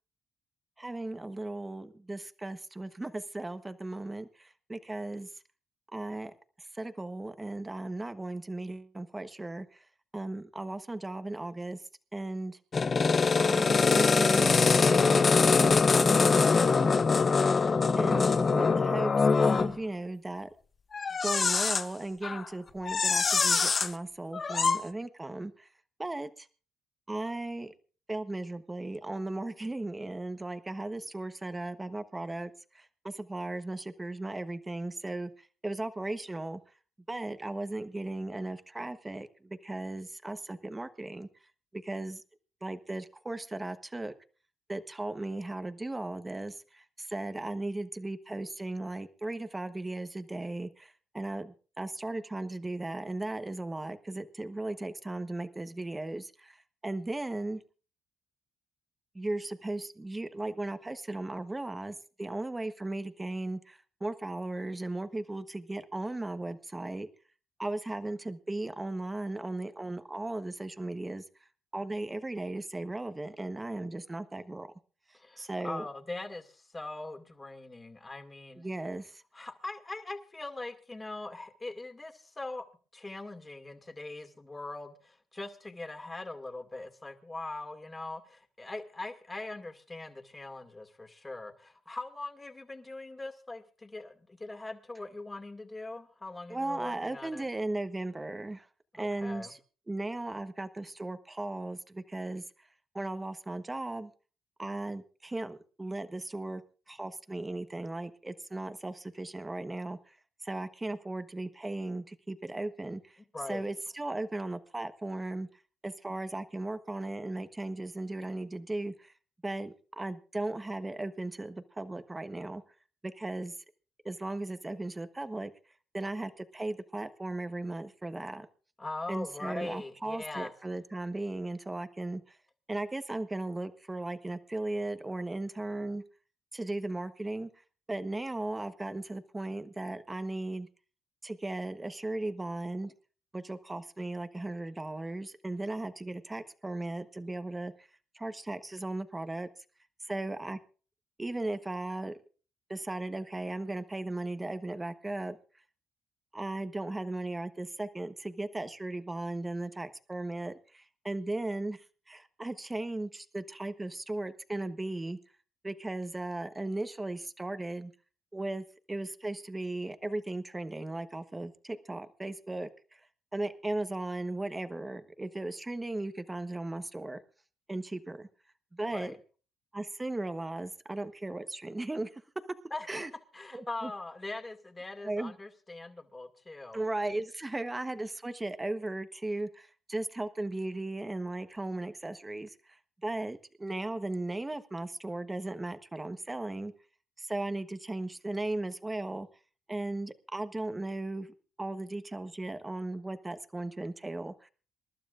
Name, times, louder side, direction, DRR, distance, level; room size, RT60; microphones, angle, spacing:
voice 1, 0.8-5.3 5.9-6.3 6.6-9.8 10.1-11.8 12.1-12.6 13.3-15.2 15.6-17.0 18.0-20.5 21.2-25.7 26.0-26.5 27.1-27.7 28.1-36.6 37.1-41.3 41.7-42.2 42.6-44.1 44.7-57.6 59.1-67.1 67.6-71.2 71.7-74.7 75.4-75.8 78.6-79.2 96.5-98.7 98.9-99.6 99.9-102.4 102.9-104.1 104.6-106.6 106.9-110.1 110.4-113.2 113.5-115.5 115.8-119.1 119.4-122.6 123.0-123.5 124.0-125.5 125.9-128.5 129.1-132.4 132.7-136.0 136.5-137.5 137.9-140.7 141.2-142.9 143.3-147.9 148.1-149.5 150.1-150.6 151.2-152.2 152.7-155.4 156.3-165.2 165.6-167.9 168.3-173.0 173.3-177.2 177.7-178.3 178.7-179.1 179.7-182.2 182.9-183.1 183.5-183.9 185.0-185.3 186.7-196.7 197.2-199.3 199.7-201.3 201.6-204.5, right 2 dB, 15° right, 10 dB, 1.1 m, -36 dB
sound 1, 12.7-19.7 20.9-21.8 22.2-22.4 22.8-23.9 24.3-24.8, left 4 dB, 40° left, 0.8 m, -23 dB
voice 2, 17.9-18.5 75.1-78.7 79.3-82.6 82.9-97.5 98.9-99.5 113.3-113.7 128.8-130.5 178.9-179.2 182.7-183.0 183.3-186.8, left 2 dB, 20° left, 6 dB, 2.2 m, -41 dB
27.5 x 12.0 x 2.5 m, 0.37 s
cardioid pair, 90°, 0 cm